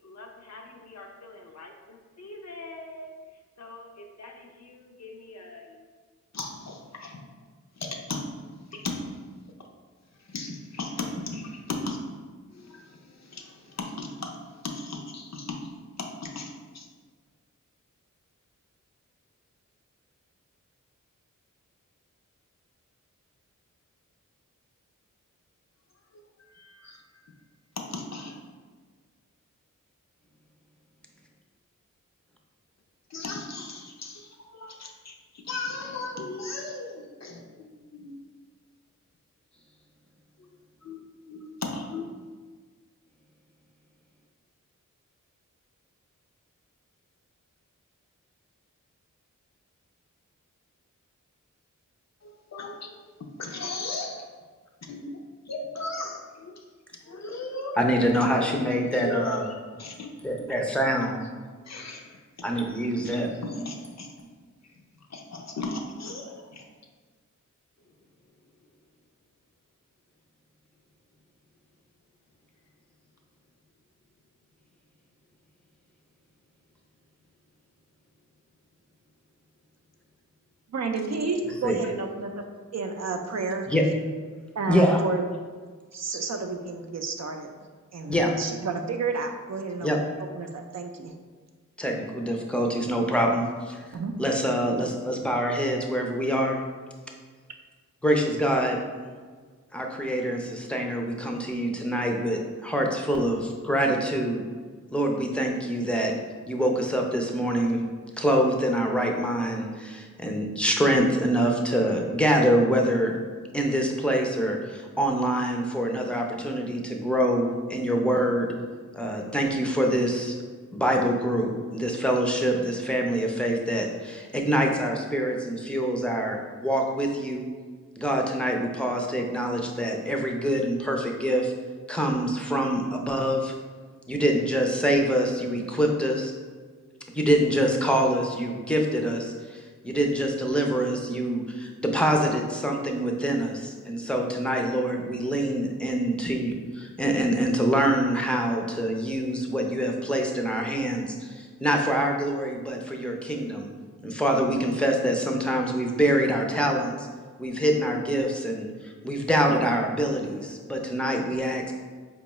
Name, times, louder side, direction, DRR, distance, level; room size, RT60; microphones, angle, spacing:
voice 1, 0.0-3.1 3.6-5.9 6.3-7.2 7.8-8.2 8.6-9.2 10.1-12.0 12.5-16.9 26.4-27.4 27.8-28.3 33.1-38.2 40.4-40.5 40.8-41.0 41.3-42.2 52.2-53.0 53.4-54.3 54.8-56.6 57.0-58.2 58.9-60.2 61.7-62.5 62.9-64.1 64.6-64.8 65.1-66.7 67.8-67.9, left 3 dB, 55° left, 1 dB, 0.5 m, -37 dB
voice 2, 57.8-59.4 60.2-61.2 62.4-63.3 81.6-81.8 83.7-83.8 84.7-85.0 86.1-86.2 88.1-88.3 89.8-90.0 91.8-93.8 94.2-96.6 98.0-98.8 99.7-104.4 104.9-106.1 106.5-107.8 108.2-113.1 113.5-118.5 118.9-120.3 120.7-127.4 128.0-131.5 131.9-133.5 134.1-136.3 137.1-153.7 154.0-157.1 157.4-161.7, equal, 5° left, 1 dB, 0.5 m, -25 dB
voice 3, 80.7-82.4 82.7-83.7 84.5-85.3 85.9-87.5 87.9-89.9 90.3-91.1 93.9-94.1, right 4 dB, 55° right, 4 dB, 0.4 m, -31 dB
4.5 x 2.3 x 3.0 m, 1.5 s
wide cardioid pair, 50°, 32 cm